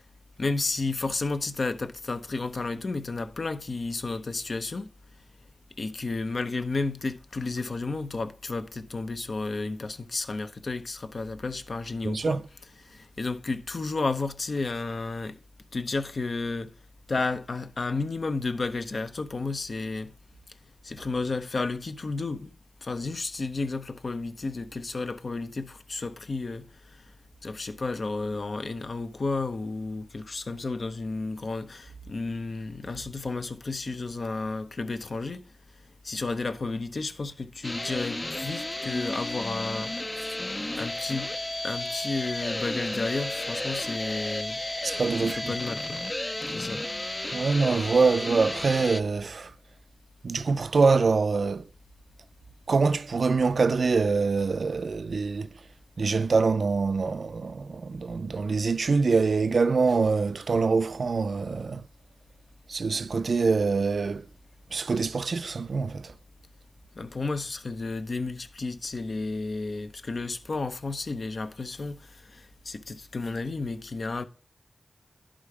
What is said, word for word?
Même si forcément, tu sais, t'as, t'as peut-être un très grand talent et tout, mais t'en as plein qui sont dans ta situation. Et que malgré même peut-être tous les efforts du monde, t'auras- tu vas peut-être tomber sur euh, une personne qui sera meilleure que toi et qui sera pas à ta place, je sais pas, un génie Bien ou sûr. quoi. Et donc, euh, toujours avoir, tu sais, un... te dire que tu as un, un minimum de bagages derrière toi, pour moi, c'est c'est primordial. Faire le qui tout le dos. Enfin, dis juste, je t'ai dit, exemple, la probabilité de quelle serait la probabilité pour que tu sois pris, euh, exemple, je sais pas, genre euh, en N un ou quoi, ou quelque chose comme ça, ou dans une grande, une- un centre de formation prestigieux dans un club étranger. Si tu regardais la probabilité, je pense que tu dirais vite que avoir un, un petit, un petit euh, bagage derrière, franchement, c'est, C'est pas de ça fait refus. pas de mal, quoi. C'est ça. Ouais, non, je vois, je vois. Après, euh, du coup, pour toi, genre, euh, comment tu pourrais mieux encadrer euh, les, les jeunes talents dans, dans, dans- dans les études et également euh, tout en leur offrant euh, ce, ce côté, euh, ce côté sportif, tout simplement, en fait. Ben, pour moi, ce serait de démultiplier, tu sais, les... Parce que le sport en France, il est- j'ai l'impression, c'est peut-être que mon avis, mais qu'il est un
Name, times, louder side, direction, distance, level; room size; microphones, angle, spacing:
voice 1, 0.4-4.9 5.8-12.4 12.8-15.4 15.7-16.7 17.1-20.1 20.8-22.6 22.8-26.7 27.4-35.4 36.0-39.9 40.8-41.3 41.6-44.6 45.2-46.0 46.5-46.8 67.0-74.2, left 3 dB, 60° left, 0.7 m, -32 dB
voice 2, 12.0-12.4 44.8-45.5 47.3-49.5 50.2-51.7 52.7-55.5 56.0-61.9 62.7-64.3 64.7-66.1, right 4 dB, 70° right, 0.3 m, -25 dB
sound 1, 37.6-49.0, left 1 dB, 20° left, 0.4 m, -33 dB
11.5 x 5.0 x 4.8 m
wide cardioid pair, 70°, 0 cm